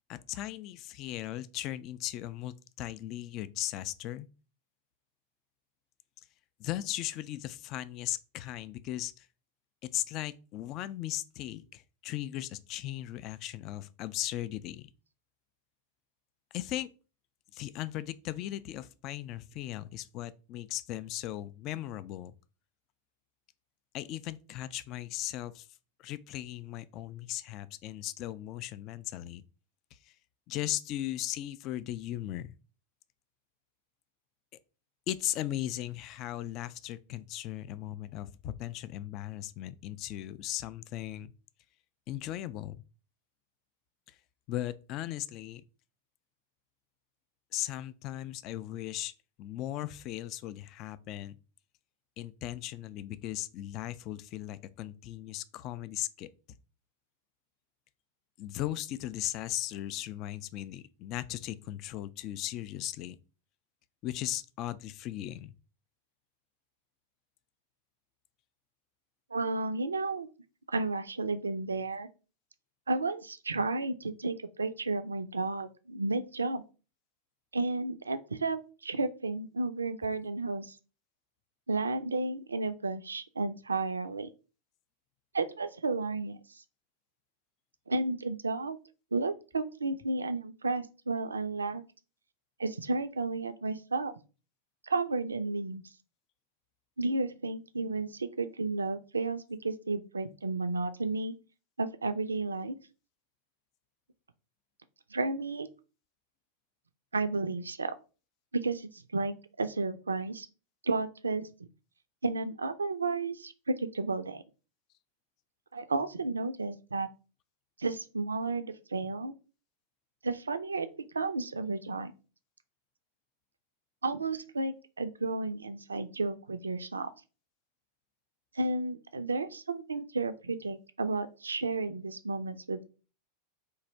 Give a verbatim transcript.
A tiny fail turned into a multi layered disaster. That's usually the funniest kind because it's like one mistake triggers a chain reaction of absurdity. I think the unpredictability of minor fail is what makes them so memorable. I even catch myself replaying my own mishaps in slow motion mentally just to savor the humor. It's amazing how laughter can turn a moment of potential embarrassment into something enjoyable. But honestly, sometimes I wish more fails would happen intentionally because life would feel like a continuous comedy skit. Those little disasters reminds me the- not to take control too seriously, which is oddly freeing. Well, you know, I've actually been there. I once tried to take a picture of my dog mid jump and ended up tripping over a garden hose, landing in a bush entirely. It was hilarious, and the dog looked completely unimpressed while I laughed hysterically at myself, covered in leaves. Do you think humans secretly love fails because they break the monotony of everyday life? For me, I believe so, because it's like a surprise plot twist in an otherwise predictable day. I also noticed that the smaller the fail, the funnier it becomes over time, almost like a growing inside joke with yourself. And there's something therapeutic about sharing these moments with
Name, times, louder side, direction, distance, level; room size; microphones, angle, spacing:
voice 1, 0.1-4.3 6.6-9.3 9.9-14.9 16.5-16.9 17.5-22.3 23.9-25.7 26.0-29.4 29.9-30.1 30.5-32.5 35.1-41.3 42.1-42.8 44.1-44.2 44.5-45.6 47.5-49.1 49.4-51.4 52.2-56.3 58.4-63.2 64.0-65.5, left 14 dB, 40° left, 0.3 m, -37 dB
voice 2, 69.3-70.3 70.7-72.1 72.9-76.6 77.5-80.8 81.7-84.3 85.3-86.6 87.9-88.8 89.1-91.8 92.6-94.1 94.9-95.8 97.0-101.3 101.8-102.8 105.1-105.7 107.1-108.0 108.5-110.5 110.8-111.5 112.2-114.4 115.7-117.1 117.8-119.3 120.2-120.9 121.1-122.1 124.0-127.1 128.5-132.8, right 3 dB, 75° right, 0.4 m, -32 dB
3.9 x 2.7 x 4.3 m
figure-of-eight pair, 90°, 0 cm